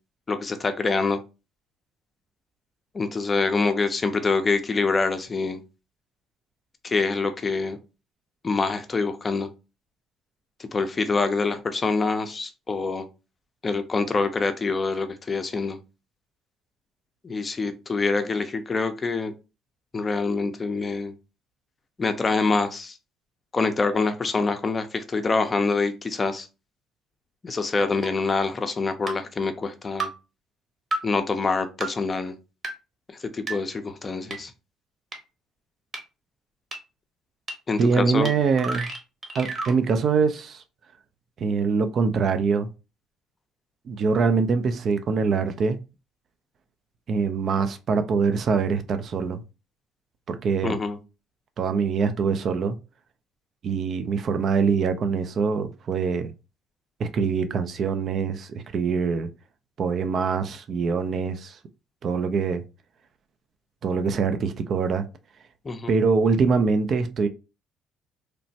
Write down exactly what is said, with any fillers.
lo que se está creando. Entonces, como que siempre tengo que equilibrar así qué es lo que más estoy buscando. Tipo el feedback de las personas o el control creativo de lo que estoy haciendo. Y si tuviera que elegir, creo que realmente me, me atrae más conectar con las personas con las que estoy trabajando y quizás eso sea también una de las razones por las que me cuesta no tomar personal este tipo de circunstancias. En tu Sí, a mí caso, me, a- en mi caso es eh, lo contrario. Yo realmente empecé con el arte eh, más para poder saber estar solo, porque ujú, toda mi vida estuve solo y mi forma de lidiar con eso fue escribir canciones, escribir poemas, guiones, todo lo que, todo lo que sea artístico, ¿verdad? ujú, Pero últimamente estoy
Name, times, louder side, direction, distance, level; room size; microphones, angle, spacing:
voice 1, 0.3-1.2 2.9-5.6 6.8-7.8 8.4-9.5 10.6-13.1 13.6-15.8 17.2-19.3 19.9-21.1 22.0-23.0 23.5-26.5 27.4-30.1 31.0-32.3 33.3-34.5 37.7-38.3 50.6-51.0 65.6-65.9, left 4 dB, 30° left, 0.5 m, -25 dB
sound 1, 28.0-28.1 29.1-29.2 30.0-30.1 30.9-31.0 31.8-31.9 32.6-32.7 33.5-33.6 34.3-34.4 35.1-35.2 35.9-36.0 36.7-36.8 37.5-37.6 38.2-38.3 38.6-39.8, right 2 dB, 35° right, 0.9 m, -30 dB
voice 2, 37.8-38.9 39.4-40.6 41.4-42.7 43.9-45.8 47.1-49.4 50.3-50.8 51.6-52.8 53.6-56.3 57.0-59.3 59.8-61.6 62.0-62.6 63.8-65.0 65.9-67.3, right 5 dB, 55° right, 0.4 m, -24 dB
3.0 x 2.1 x 2.7 m
supercardioid pair, 85°, 0 cm